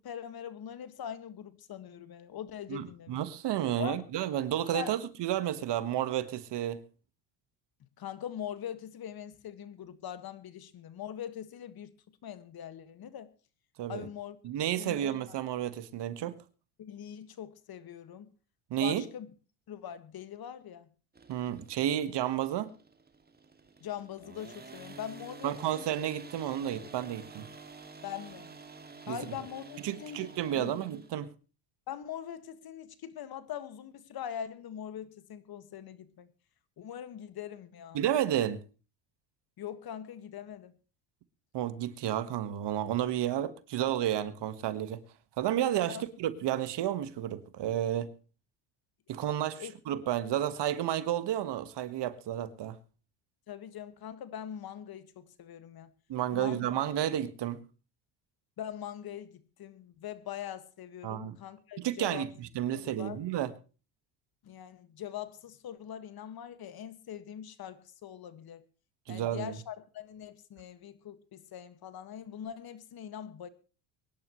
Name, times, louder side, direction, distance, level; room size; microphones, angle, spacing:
voice 1, 0.0-3.2 3.8-4.1 4.7-5.0 8.0-11.9 12.2-13.3 13.9-15.1 16.8-18.3 18.8-19.3 19.7-20.9 23.8-25.9 26.5-26.7 28.0-28.5 29.1-30.7 31.9-36.3 36.8-38.0 39.6-40.8 45.9-46.0 49.6-49.7 53.5-55.9 56.3-56.7 58.6-62.3 62.7-63.2 64.4-68.6 69.1-73.5, left 10 dB, 50° left, 1.8 m, -42 dB
voice 2, 2.7-6.8 13.8-14.1 14.4-16.3 18.7-19.0 21.3-22.7 25.4-27.4 29.1-29.2 29.8-31.3 37.9-38.6 41.5-45.0 45.4-48.1 49.1-52.8 56.1-57.7 61.0-61.3 61.8-63.5 69.1-69.5, right 11 dB, 55° right, 1.6 m, -31 dB
Gas-powered hedge trimmer, 21.1-31.1, right 4 dB, 20° right, 2.3 m, -50 dB
23.5 x 11.0 x 3.1 m
cardioid pair, 105°, 48 cm